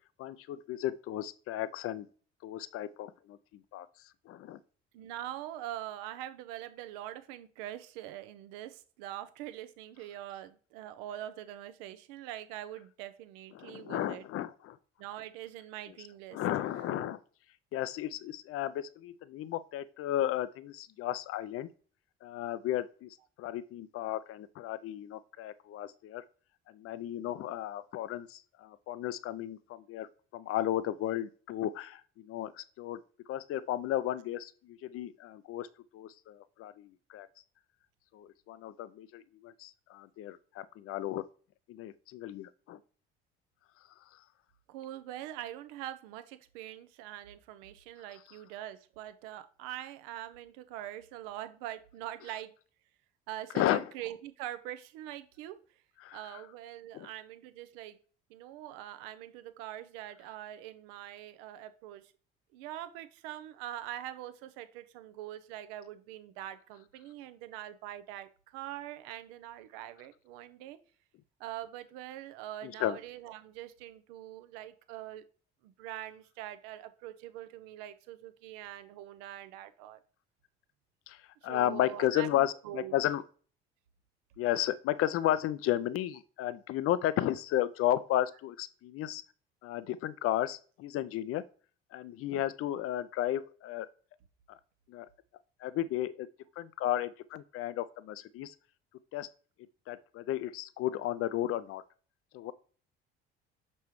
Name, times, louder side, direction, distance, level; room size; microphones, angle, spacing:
voice 1, 0.2-2.1 2.4-3.4 3.7-3.9 4.3-4.6 13.6-14.8 16.3-17.2 17.7-21.7 22.2-23.1 23.4-26.2 26.7-30.1 30.3-33.0 33.3-35.7 35.9-37.3 38.1-41.2 41.7-42.8 53.5-53.8 56.0-56.2 56.9-57.1 72.6-73.0 81.1-81.2 81.4-83.2 84.4-89.2 89.6-91.4 91.9-93.9 94.5-94.6 94.9-95.1 95.6-96.3 96.6-98.5 99.1-99.3 99.9-101.8 102.3-102.5, left 12 dB, 45° left, 0.5 m, -34 dB
voice 2, 4.9-14.3 15.0-16.4 16.7-16.9 44.7-52.5 53.3-55.6 56.1-58.0 58.3-62.1 62.5-70.8 71.4-75.2 75.6-80.0 81.4-82.9, right 13 dB, 70° right, 0.7 m, -43 dB
6.6 x 5.4 x 3.1 m
hypercardioid pair, 55°, 30 cm